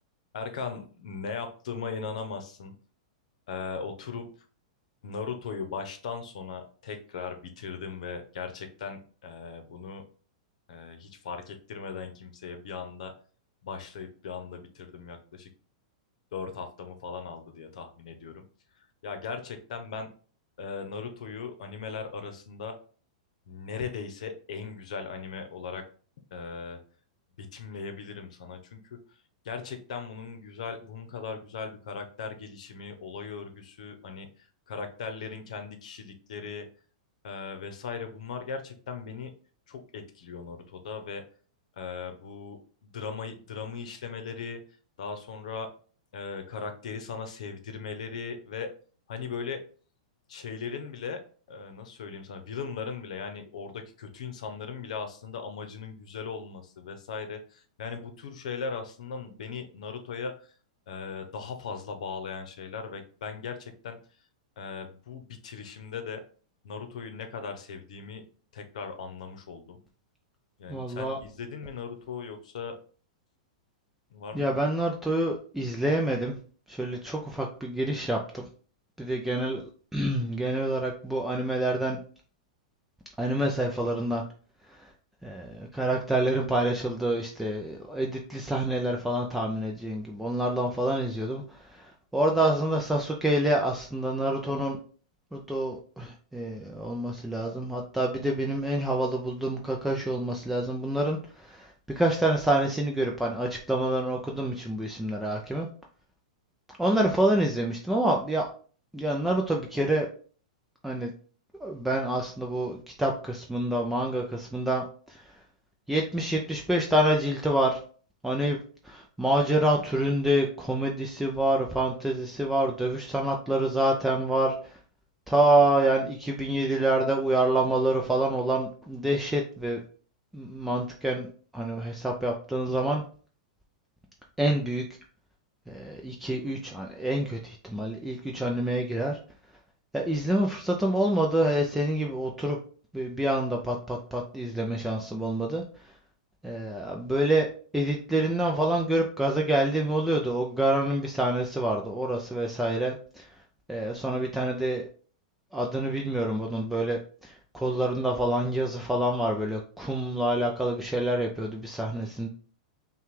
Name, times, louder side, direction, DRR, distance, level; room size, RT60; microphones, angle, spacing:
voice 1, 0.3-2.7 3.5-4.3 5.0-10.0 10.7-13.1 13.6-15.5 16.3-18.4 19.0-20.1 20.6-22.8 23.5-25.8 26.3-26.8 27.4-29.0 29.4-34.3 34.7-36.7 37.2-39.3 39.7-41.2 41.8-44.6 45.0-45.7 46.1-48.7 49.1-49.6 50.3-51.2 51.5-60.3 60.9-64.0 64.6-66.2 66.6-68.2 68.5-69.8 70.6-72.8 74.1-74.5, left 5 dB, 75° left, 7 dB, 0.8 m, -38 dB
voice 2, 70.7-71.2 74.3-76.4 76.7-78.5 79.0-79.6 79.9-82.0 83.2-84.2 84.7-84.9 85.2-94.8 95.3-105.7 106.8-108.5 108.9-110.1 110.8-111.1 111.6-115.3 115.9-117.8 118.2-124.8 125.3-129.8 130.3-133.0 134.4-134.9 135.7-139.2 139.9-142.6 142.9-145.9 146.4-153.3 153.7-154.9 155.5-162.3, right 1 dB, 5° right, 0 dB, 0.4 m, -27 dB
5.6 x 2.3 x 3.2 m, 0.42 s
hypercardioid pair, 145°, 4 cm